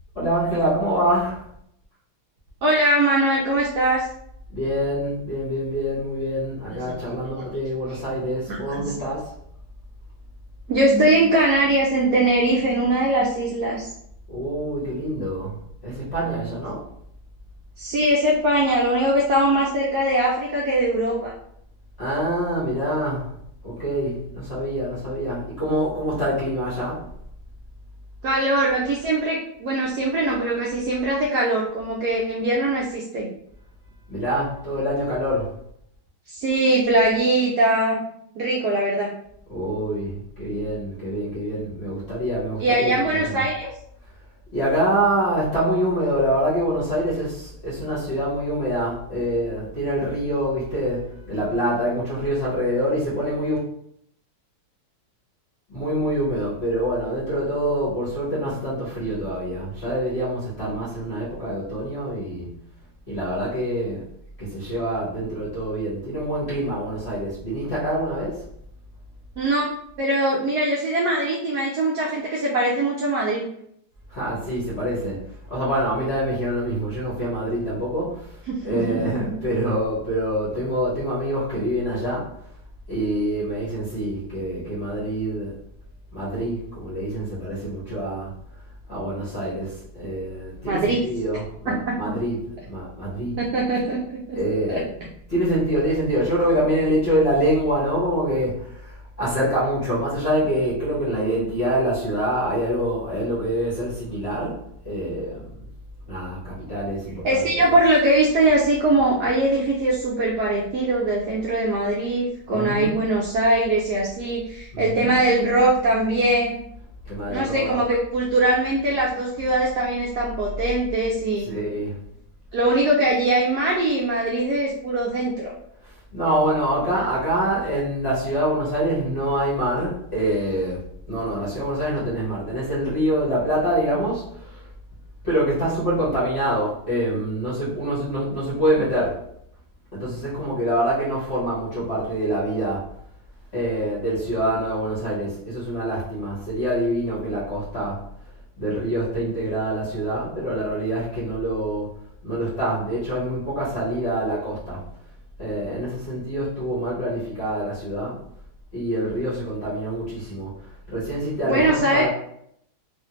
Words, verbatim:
Hola Ángela, ¿cómo va? Hola Manuel, ¿cómo estás? Bien, bien, bien, bien, muy bien. Acá charlando de Buenos Aires. ¿Vos dónde estás? Yo estoy en Canarias, en Tenerife, en una de las islas. Uy, qué lindo. Es España eso, ¿no? Sí, es España, lo único que estamos más cerca de África que de Europa. Ah, mirá. Ok, no sabía, no sabía. ¿Y cómo, cómo está el clima allá? Calor, aquí siempre, bueno, siempre no, pero casi siempre hace calor, como que en invierno no existe. Mirá, todo el año calor. Sí, playita, rico, la verdad. Uy, qué bien, qué bien, qué bien. Me gustaría, me ¿Y gustaría allá en Buenos también. Aires? Y acá está muy húmedo, la verdad que Buenos Aires es, es una ciudad muy húmeda. Eh, tiene el río, viste, de la Plata, hay muchos ríos alrededor y se pone muy, hú- muy, muy húmedo. Pero bueno, dentro de todo, por suerte no hace tanto frío todavía. Ya deberíamos estar más en una época de otoño y, y la verdad que, que se lleva dentro de todo bien. Tiene un buen clima Buenos Aires. ¿Viniste acá alguna vez? No, pero mira, yo soy de Madrid y me ha dicho mucha gente que se parece mucho a Madrid. Ah, sí, se parece. O sea, bueno, a mí también me dijeron lo mismo. Yo no fui a Madrid tampoco, eh, pero, pero tengo, tengo amigos que viven allá y me dicen sí, que, que Madrid, Madrid, como le dicen, se parece mucho a, a Buenos Aires. Eh, tiene Madrid. sentido. Ma- Madrid, Ma- Madrid. Eh, tiene sentido, tiene sentido. Yo creo que también el hecho de la lengua, ¿no? Como que acerca mucho, más allá de que creo que en la identidad de la ciudad hay algo, hay algo que debe ser similar. Eh, nada, capitales Es que yo por lo importantes. que he visto y así como hay edificios súper parecidos del centro de Madrid, con ahí Ujú, Buenos Aires y así, el ujú. tema del rock también, Tema del no sé, como rock. que culturalmente las dos ciudades también están potentes y Sí. lo único que allí hay mar y Madrid es puro centro. No, bueno, acá, acá en la ciudad de Buenos Aires no hay mar. Eh, no, no, en la ciudad de Buenos Aires no tenés mar. Tenés el río de la Plata, digamos, pero que está súper contaminado. Eh, no se, uno se- no, no se puede meter. Entonces es como que la verdad que no forma mucho parte de la vida eh, del ciudadano de Buenos Aires. Eso es una lástima. Sería divino que la costa del río esté integrada a la ciudad, pero la realidad es que no lo, no lo está. De hecho, hay muy poca salida a la costa. Eh, en ese sentido estuvo mal planificada la ciudad y el río se contaminó muchísimo. Recién si te Bueno, alejas ¿sabes? más...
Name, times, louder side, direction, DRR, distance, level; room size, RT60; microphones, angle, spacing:
voice 1, 0.1-1.5 4.5-9.3 14.3-16.9 22.0-23.4 23.6-27.1 34.1-35.6 39.5-43.5 44.5-53.6 55.7-62.5 63.1-64.1 64.4-68.4 74.1-82.3 82.9-85.6 86.1-88.3 88.9-93.4 94.3-94.9 95.3-105.7 106.0-107.7 112.5-112.9 114.7-115.1 117.0-117.8 121.4-122.0 125.8-130.8 131.1-134.7 135.2-139.2 139.9-142.9 143.5-148.0 148.6-151.9 152.2-154.8 155.4-158.2 158.7-162.1, equal, 45° left, -8 dB, 0.8 m, -25 dB
voice 2, 2.6-4.1 6.7-7.0 7.4-7.5 8.5-8.9 10.7-13.9 17.8-21.3 28.2-33.3 36.3-38.0 38.4-39.1 42.6-43.7 69.4-69.7 70.0-73.5 78.5-79.2 90.7-91.0 91.7-92.1 93.4-94.0 94.3-94.4 94.7-94.8 107.2-116.6 117.3-121.5 122.5-125.5 161.4-162.1, right 1 dB, 90° right, -2 dB, 0.8 m, -21 dB
3.3 x 2.4 x 2.8 m, 0.71 s
omnidirectional pair, 2.3 m